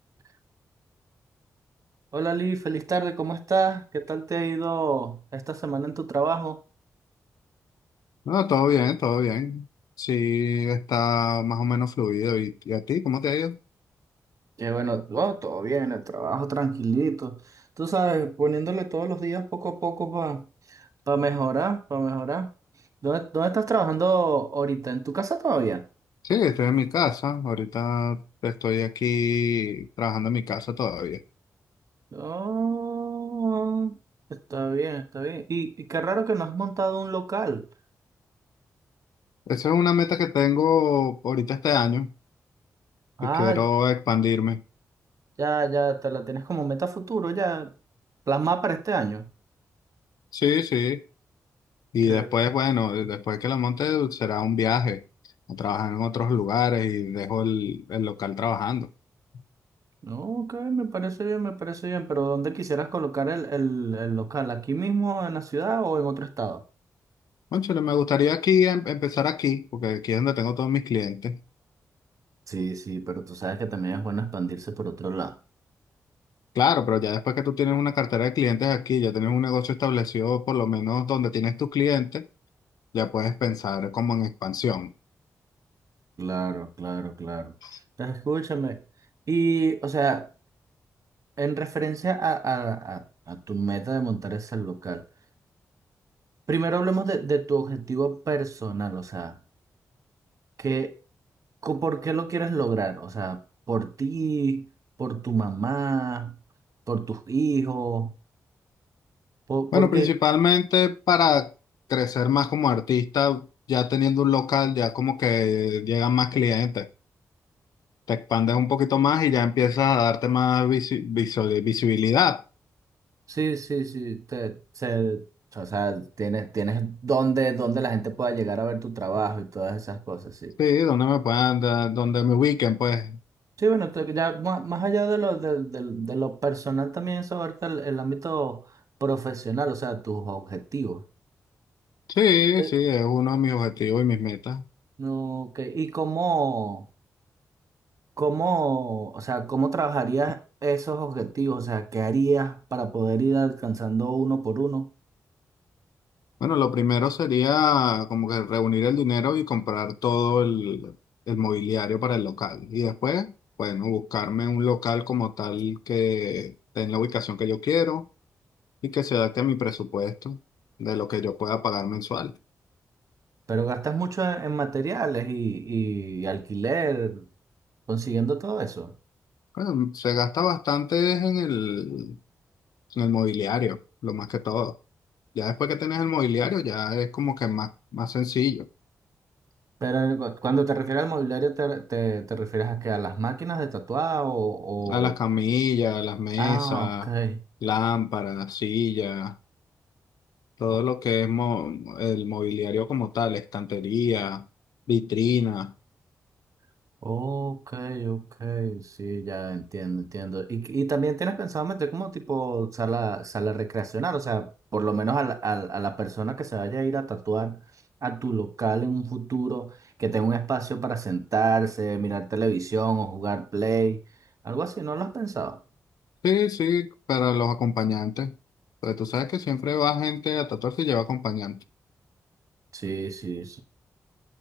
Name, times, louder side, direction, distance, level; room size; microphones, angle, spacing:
voice 1, 2.1-6.6 14.6-17.4 17.8-20.4 20.7-22.5 23.0-25.8 32.1-33.9 34.5-37.6 43.2-43.6 45.4-47.7 48.3-49.2 52.1-52.3 60.0-66.6 72.5-75.3 86.2-87.5 88.0-88.8 89.3-90.3 91.4-95.0 96.5-99.3 100.6-100.9 101.6-103.4 103.7-104.6 105.0-106.3 106.9-108.1 109.5-110.1 123.3-125.2 125.5-130.5 133.6-138.6 139.0-141.0 142.6-142.7 145.0-146.9 148.2-154.9 173.5-177.2 177.9-178.9 189.8-195.1 196.4-197.4 207.0-217.6 218.0-219.7 220.0-224.0 224.4-225.6 232.7-233.6, right 5 dB, 60° right, 1.6 m, -27 dB
voice 2, 8.3-9.7 10.0-13.6 26.2-31.2 39.5-42.1 43.2-44.6 50.3-51.0 51.9-55.0 55.5-58.9 67.5-71.4 76.5-82.3 82.9-84.9 87.6-87.8 109.7-111.5 111.9-116.9 118.1-122.4 130.6-133.2 142.1-144.6 156.4-160.9 161.3-163.3 163.6-168.1 168.8-170.4 170.8-172.4 179.5-182.2 183.0-184.8 185.3-188.7 194.9-197.1 197.6-199.4 200.6-204.4 204.9-205.7 226.2-228.4 228.8-231.6, left 8 dB, 80° left, 0.7 m, -24 dB
7.8 x 7.7 x 5.5 m
cardioid pair, 50°, 6 cm